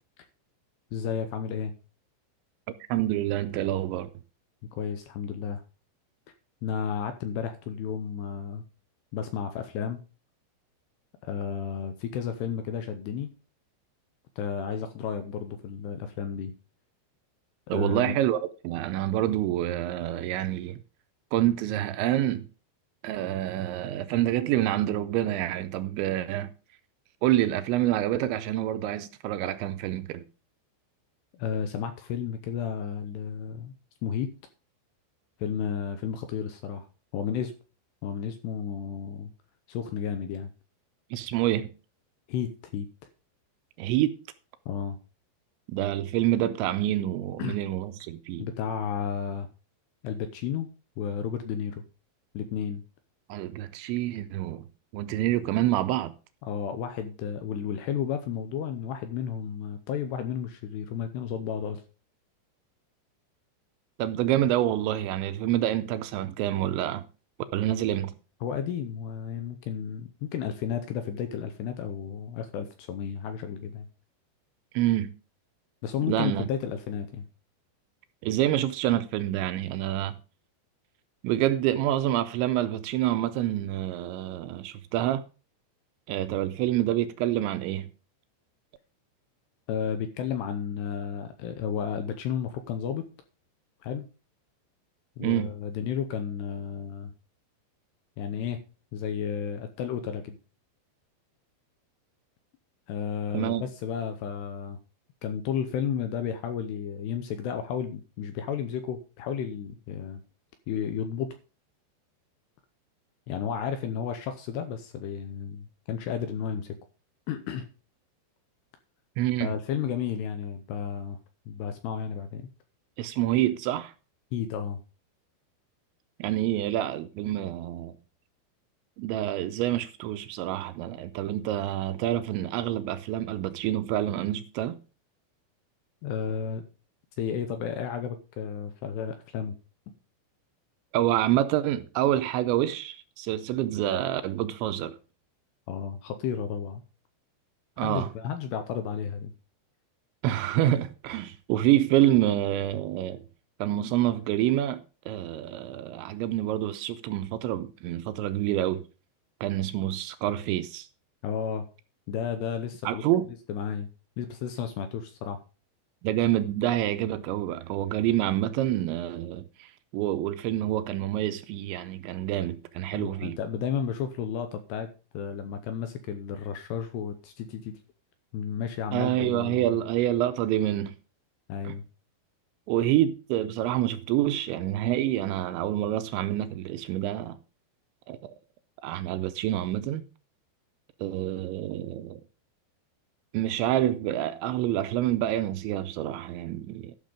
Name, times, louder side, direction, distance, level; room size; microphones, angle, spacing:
voice 1, 0.9-1.7 4.8-5.6 6.6-8.6 9.1-10.1 11.2-13.3 14.4-16.5 17.7-18.2 31.4-33.7 34.0-34.3 35.4-36.9 37.1-37.6 38.0-39.3 39.7-40.5 42.3-42.9 44.7-45.0 47.4-47.6 48.4-49.5 50.0-50.7 51.0-51.8 52.3-52.8 56.4-61.8 68.4-73.9 75.8-77.3 89.7-93.0 93.8-94.1 95.2-97.1 98.2-98.7 98.9-100.4 102.9-104.8 105.2-110.2 110.7-111.4 113.3-116.8 117.3-117.7 119.4-121.2 121.5-122.5 124.3-124.8 136.0-136.6 137.2-139.6 139.9-140.0 145.7-146.8 147.8-149.3 161.2-161.7 162.1-163.1 163.5-163.9 164.2-165.4 172.9-177.7 178.3-179.8 181.5-181.8, left 8 dB, 80° left, 2.6 m, -32 dB
voice 2, 2.9-4.1 17.7-20.8 21.3-22.5 23.0-26.5 27.2-30.2 41.1-41.7 43.8-44.2 45.7-48.5 53.3-54.7 54.9-56.1 64.0-67.1 67.5-68.1 74.7-75.1 76.0-76.5 78.2-80.2 81.2-85.2 86.1-87.9 95.2-95.5 103.3-103.6 119.2-119.5 123.0-123.9 126.2-127.9 129.0-134.8 140.9-145.0 147.8-148.1 150.2-153.2 153.6-158.9 159.4-160.9 162.9-163.3 166.0-173.4 178.9-180.9 181.6-181.8 182.7-187.4 188.1-188.3 188.8-190.0 191.0-192.2 193.3-197.0, right 13 dB, 80° right, 2.8 m, -27 dB
12.0 x 6.2 x 5.0 m
omnidirectional pair, 5.6 m